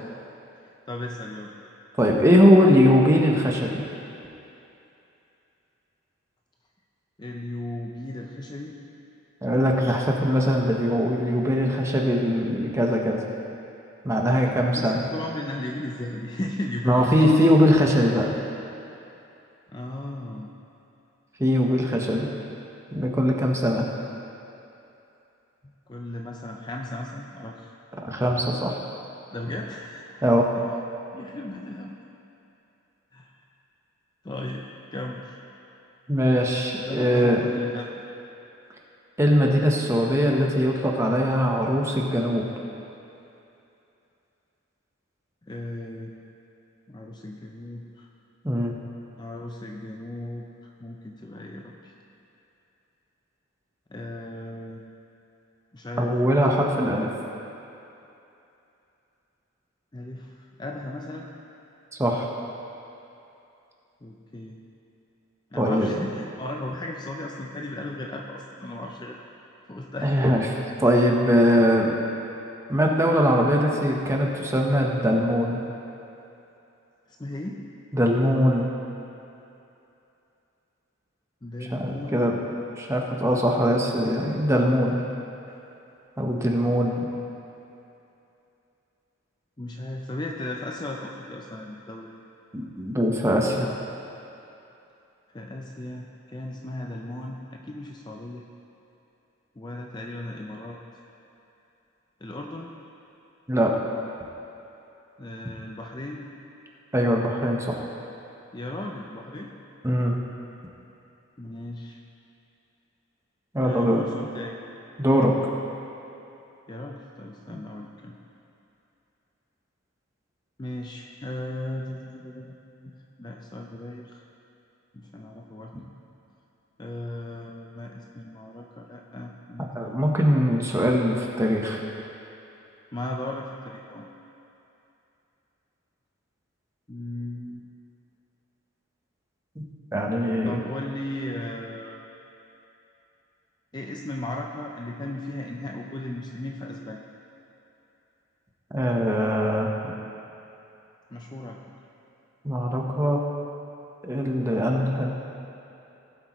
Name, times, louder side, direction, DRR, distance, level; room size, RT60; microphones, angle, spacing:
voice 1, 0.6-1.5 7.2-8.8 14.7-17.3 19.7-20.5 25.6-27.7 29.3-30.1 31.1-31.9 33.1-33.4 34.2-35.4 36.8-38.0 45.5-46.1 46.9-48.1 49.2-51.9 53.9-54.8 55.7-56.1 59.9-61.3 64.0-64.6 65.5-69.2 69.7-70.2 77.2-77.6 81.4-82.3 89.6-92.1 95.3-98.4 99.6-100.8 102.2-102.7 105.2-106.3 108.5-109.5 111.4-112.0 113.6-114.6 116.7-118.1 120.6-122.6 122.8-124.2 124.9-125.9 126.8-130.6 132.9-134.1 136.9-137.6 140.5-142.0 143.7-147.0 151.1-151.6, left 1 dB, 20° left, 0 dB, 0.5 m, -36 dB
voice 2, 2.0-3.9 9.4-13.2 14.0-15.0 16.8-18.3 21.4-22.3 22.9-23.9 28.0-28.8 30.2-30.5 36.1-37.4 39.2-42.5 48.4-48.7 56.0-57.1 62.0-62.3 65.5-65.9 70.0-72.0 72.7-75.6 77.9-78.7 81.7-82.3 82.8-85.0 86.2-87.1 92.5-93.7 103.5-103.7 106.9-107.8 109.8-110.2 113.5-114.0 115.0-115.3 117.5-117.6 129.7-131.8 139.6-139.7 139.9-140.6 148.7-149.9 152.4-153.2 154.0-155.1, equal, 15° right, 0 dB, 1.0 m, -21 dB
18.5 x 8.2 x 3.1 m, 2.8 s
head